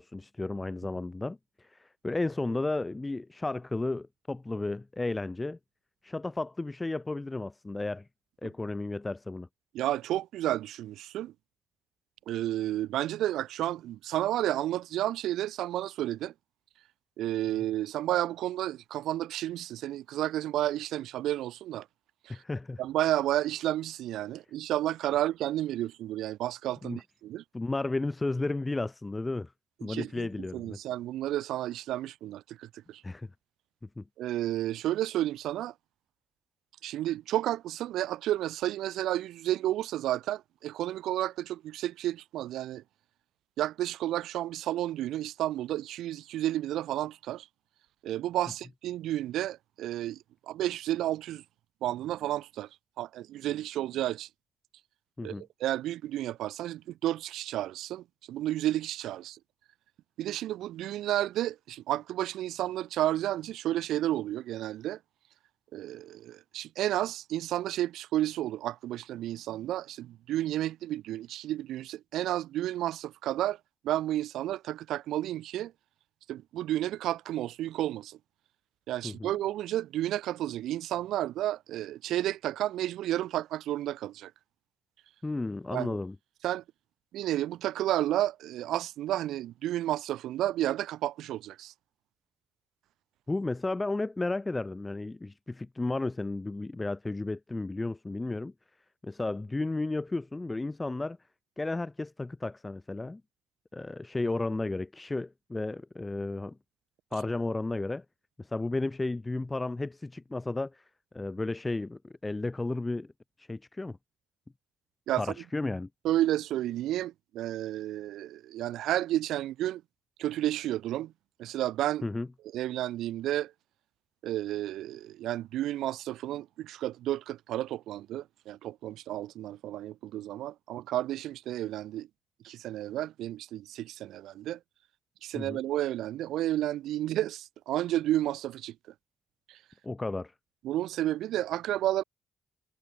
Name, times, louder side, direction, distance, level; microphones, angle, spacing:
voice 1, 0.0-5.6 6.0-8.1 8.4-9.5 22.3-22.8 26.8-27.0 27.5-29.5 29.8-30.8 33.0-33.3 34.0-34.1 55.2-55.4 79.0-79.3 85.2-86.2 93.3-98.5 99.0-101.2 101.6-103.2 103.7-106.6 107.1-108.0 108.4-110.8 111.1-113.1 113.4-114.0 115.2-115.9 122.0-122.3 135.3-135.6 139.8-140.3, left 2 dB, 20° left, 6.1 m, -33 dB
voice 2, 9.7-11.3 12.3-16.3 17.2-21.8 22.2-22.4 22.8-27.4 29.8-30.3 30.5-33.0 34.2-35.7 36.8-42.8 43.6-47.5 48.0-50.2 50.5-51.4 51.8-52.7 53.0-54.3 55.2-59.4 60.2-65.0 65.7-73.6 73.8-75.7 76.3-78.2 78.9-84.3 85.7-86.0 86.4-86.6 87.1-91.7 115.1-115.2 116.0-119.8 120.2-121.1 121.4-122.0 122.5-123.5 124.2-132.1 132.4-134.6 135.2-138.7 139.5-139.6 140.6-142.0, right 13 dB, 85° right, 3.2 m, -31 dB
cardioid pair, 90°, 0 cm